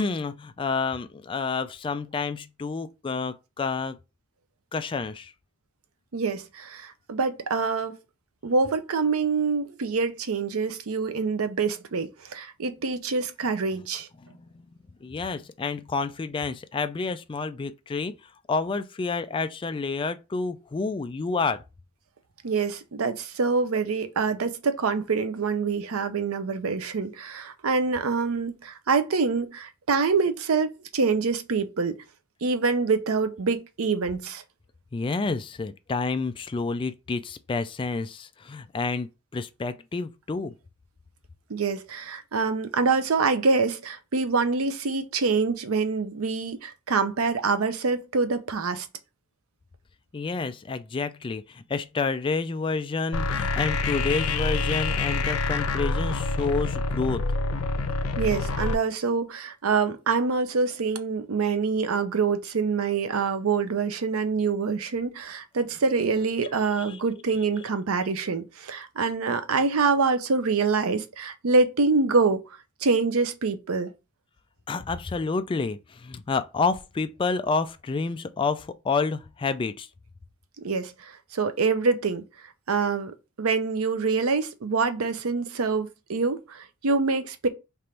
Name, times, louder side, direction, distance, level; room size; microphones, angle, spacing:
voice 1, 0.0-4.0 4.7-5.3 14.2-18.2 18.5-21.6 34.9-40.5 50.1-57.2 66.7-67.0 74.7-79.9, left 4 dB, 25° left, 0.3 m, -29 dB
voice 2, 6.1-8.0 8.4-14.1 22.4-32.0 32.4-34.4 41.5-48.9 58.2-72.4 72.8-73.9 80.6-82.2 82.7-87.5, right 4 dB, 80° right, 0.6 m, -25 dB
sound 1, 53.1-58.7, left 3 dB, 90° left, 0.5 m, -27 dB
3.4 x 2.5 x 4.3 m
head